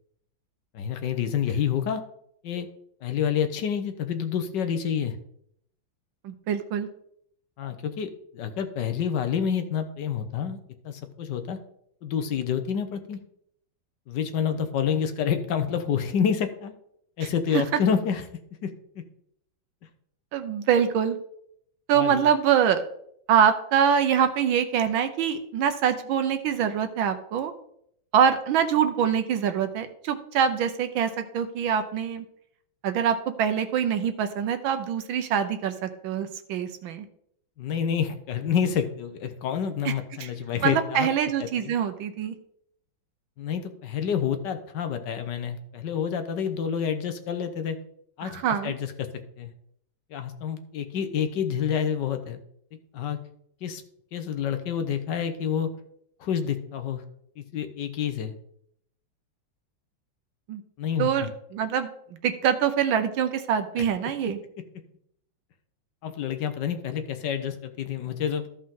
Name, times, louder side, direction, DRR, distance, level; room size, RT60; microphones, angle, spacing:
voice 1, 0.7-2.0 2.4-2.7 3.0-5.2 7.6-10.6 10.8-11.6 12.0-13.2 14.1-16.7 17.2-18.2 18.6-18.7 18.9-19.0 21.9-22.2 37.6-41.1 41.4-41.7 43.4-47.8 48.2-49.1 49.4-49.5 50.1-52.4 52.9-53.2 53.6-53.8 54.1-55.7 56.2-57.0 57.4-58.3 60.8-61.3 63.8-64.1 66.0-68.5, left 8 dB, 65° left, 8 dB, 1.4 m, -28 dB
voice 2, 6.2-6.9 17.5-17.6 20.3-21.2 21.9-22.8 23.3-27.5 28.1-32.2 32.8-37.0 39.8-39.9 40.2-40.3 40.6-42.3 48.2-48.7 60.5-60.6 61.0-61.9 62.2-64.4, right 8 dB, 80° right, 8 dB, 1.5 m, -24 dB
14.0 x 5.1 x 3.7 m, 0.71 s
omnidirectional pair, 2.2 m